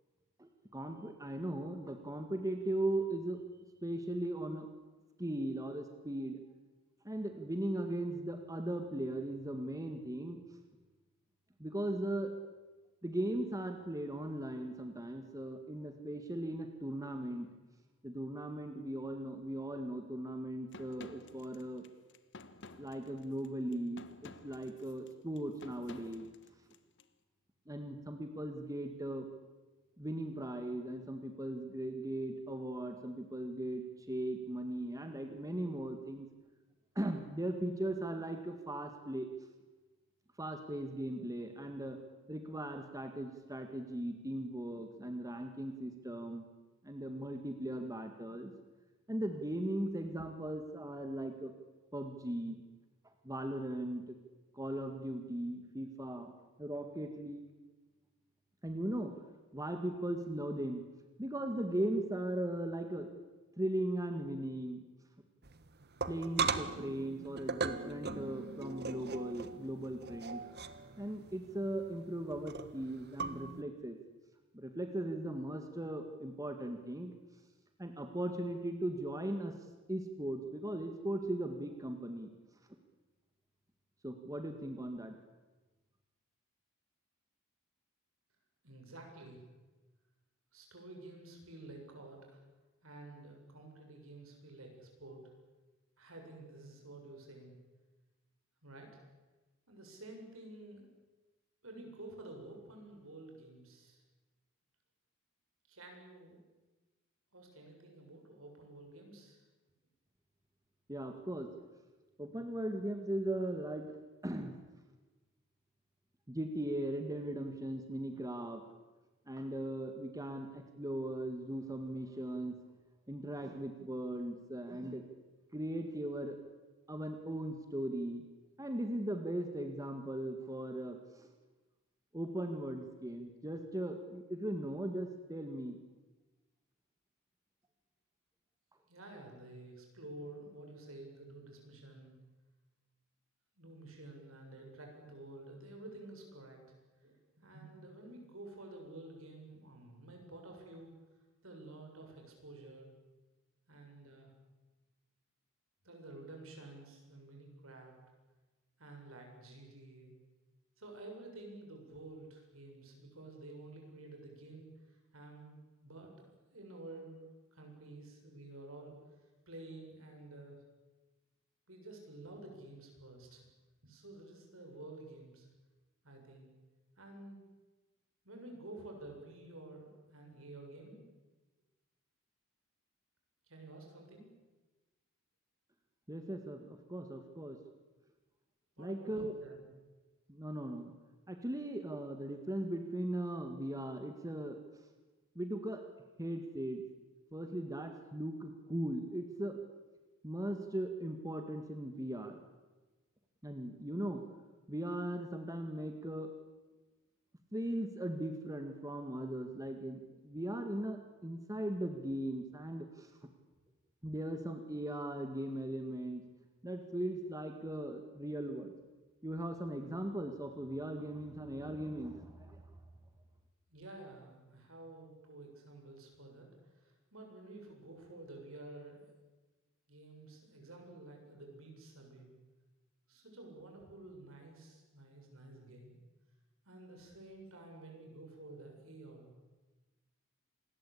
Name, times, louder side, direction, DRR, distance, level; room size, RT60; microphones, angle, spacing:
voice 1, 0.4-4.7 5.2-6.4 7.0-10.4 11.6-12.3 13.0-17.5 18.0-21.8 22.8-26.3 27.7-29.3 30.0-36.3 37.0-39.3 40.4-42.0 42.3-46.5 46.8-48.5 49.1-51.5 51.9-52.6 53.2-54.2 54.5-56.3 56.6-57.5 58.6-59.1 59.5-60.8 61.2-63.1 63.6-64.8 66.1-70.4 71.0-74.0 74.5-77.1 77.8-79.5 79.9-82.3 84.0-85.1 110.9-111.5 112.2-113.9 114.2-114.5 116.3-118.6 119.3-122.6 123.1-125.0 125.5-126.4 126.9-128.3 128.6-131.3 132.1-135.8 186.1-187.6 188.8-189.3 190.3-190.9 191.3-194.6 195.4-195.8 196.2-196.8 197.3-199.6 200.2-202.4 203.4-204.2 204.7-206.3 207.5-213.1 214.0-216.2 216.6-218.7 219.2-222.6, right 1 dB, 15° right, 5 dB, 1.9 m, -38 dB
sound 1, 20.7-27.1, left 3 dB, 60° left, 1.5 m, -53 dB
sound 2, 65.4-73.6, right 4 dB, 50° right, 1.4 m, -39 dB
voice 2, 88.6-89.4 90.5-92.4 92.8-95.2 96.0-97.5 98.6-99.0 99.7-100.9 101.6-104.0 105.7-106.4 107.3-109.4 138.9-142.1 143.6-146.6 147.0-150.9 151.4-152.9 153.7-154.3 155.8-157.9 158.8-160.1 160.8-165.6 165.8-167.2 167.5-169.0 169.5-170.6 171.7-173.5 173.8-175.5 176.0-176.5 177.0-177.4 178.2-181.0 183.5-184.3 188.8-189.7 223.7-229.1 229.9-232.3 233.1-236.0 236.7-239.3, right 2 dB, 75° right, 3 dB, 7.5 m, -51 dB
27.0 x 21.0 x 8.7 m, 1.2 s
head